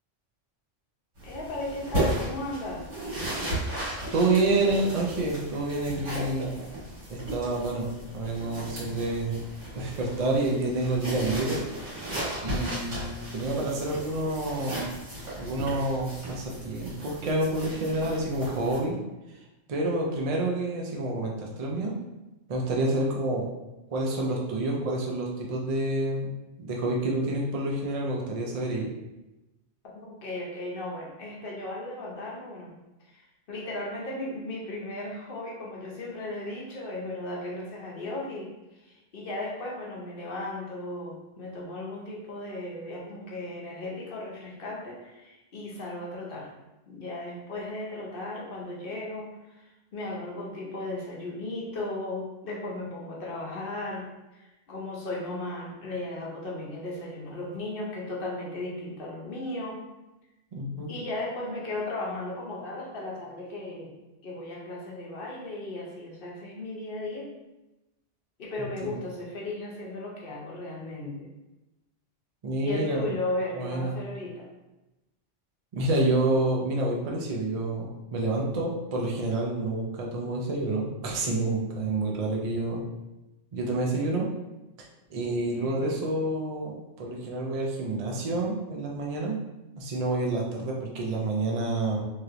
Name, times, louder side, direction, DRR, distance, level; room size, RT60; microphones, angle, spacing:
voice 1, 1.2-2.8 29.8-32.7 33.0-46.5 46.9-59.8 60.9-63.9 64.2-67.3 68.4-71.3 72.6-74.5 85.3-86.2, left 2 dB, 55° left, -3 dB, 0.8 m, -36 dB
sound 1, 1.2-18.8, right 1 dB, 85° right, 1.8 m, -35 dB
voice 2, 4.1-6.5 7.1-7.9 8.1-9.4 9.7-11.6 12.4-14.9 15.4-19.0 19.7-21.9 22.5-23.5 23.9-26.3 26.6-28.9 60.5-60.9 68.8-68.9 72.4-73.1 73.5-73.9 75.7-82.8 83.5-84.3 85.1-89.4 89.8-92.0, right 2 dB, 55° right, -2 dB, 0.4 m, -28 dB
3.2 x 2.8 x 2.5 m, 1.0 s
omnidirectional pair, 1.3 m